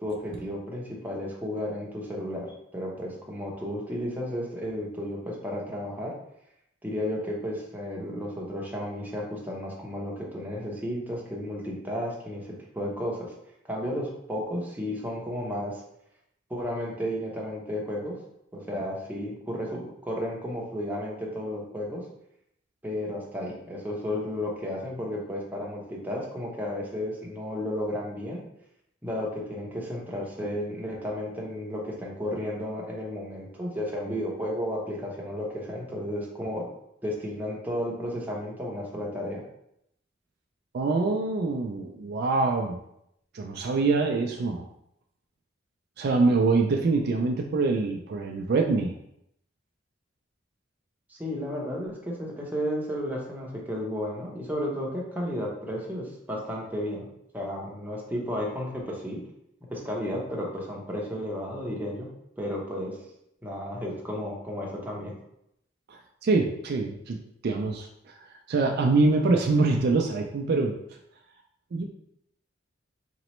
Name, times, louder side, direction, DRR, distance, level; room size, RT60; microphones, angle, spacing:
voice 1, 0.0-2.5 2.7-6.1 6.8-13.3 13.7-15.8 16.5-18.2 18.5-22.0 22.8-28.4 29.0-36.7 37.0-39.4 51.1-57.1 57.3-59.2 59.7-62.1 62.4-63.0 63.4-65.1, equal, 10° right, -3 dB, 0.7 m, -33 dB
voice 2, 40.7-42.8 43.3-44.7 46.0-48.9 65.9-67.2 67.4-68.1 68.5-70.8 71.7-71.8, right 3 dB, 55° right, 3 dB, 0.4 m, -24 dB
4.0 x 3.0 x 3.0 m, 0.78 s
head